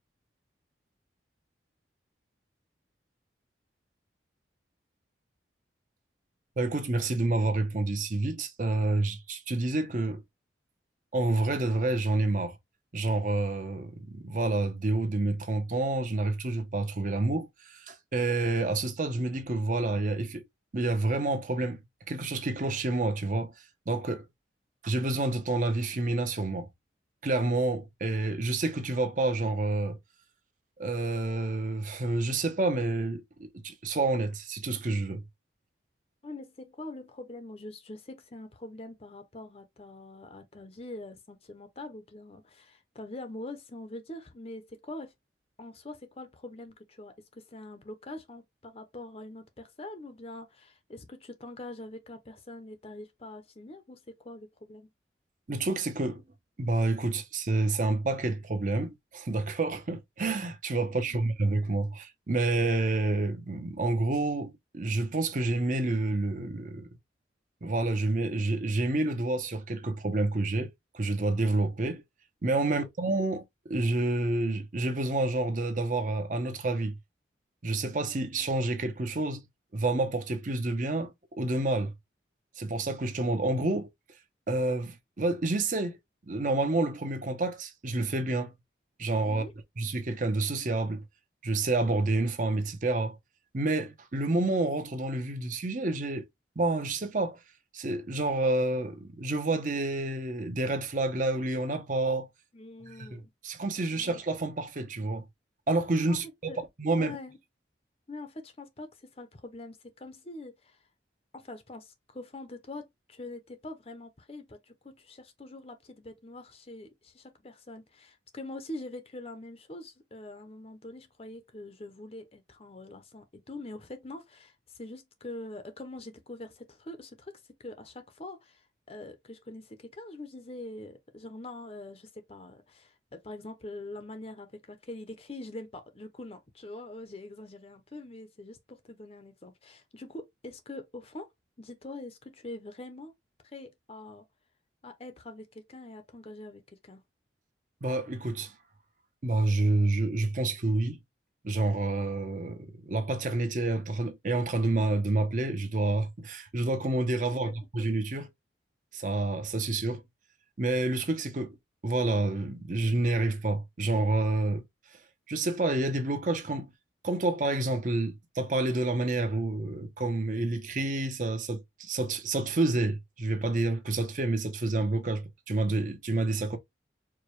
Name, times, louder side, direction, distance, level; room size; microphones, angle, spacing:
voice 1, 6.6-10.2 11.1-12.6 12.9-20.4 20.7-23.5 23.9-24.3 24.8-26.7 27.2-30.0 30.8-35.2 55.5-56.2 56.6-66.9 67.6-72.0 72.4-77.0 77.6-79.4 79.7-81.9 82.6-83.9 84.5-86.0 86.3-88.5 89.0-89.4 89.8-91.0 91.4-93.2 93.5-96.3 96.6-97.4 97.7-102.3 102.9-105.2 105.7-106.5 106.8-107.2 147.8-148.5 149.2-151.0 151.4-158.3 158.9-160.0 160.6-161.6 161.8-164.6 165.3-166.7 167.0-176.6, right 2 dB, 45° right, 0.7 m, -29 dB
voice 2, 36.2-45.1 45.6-54.9 60.8-61.2 72.7-72.9 89.2-89.5 102.5-103.3 103.9-104.1 106.1-106.2 106.5-106.6 107.0-107.4 108.1-110.8 111.3-141.3 141.6-143.1 143.4-144.2 144.8-147.0 157.3-157.6, left 2 dB, 35° left, 0.6 m, -44 dB
4.7 x 2.2 x 3.0 m
head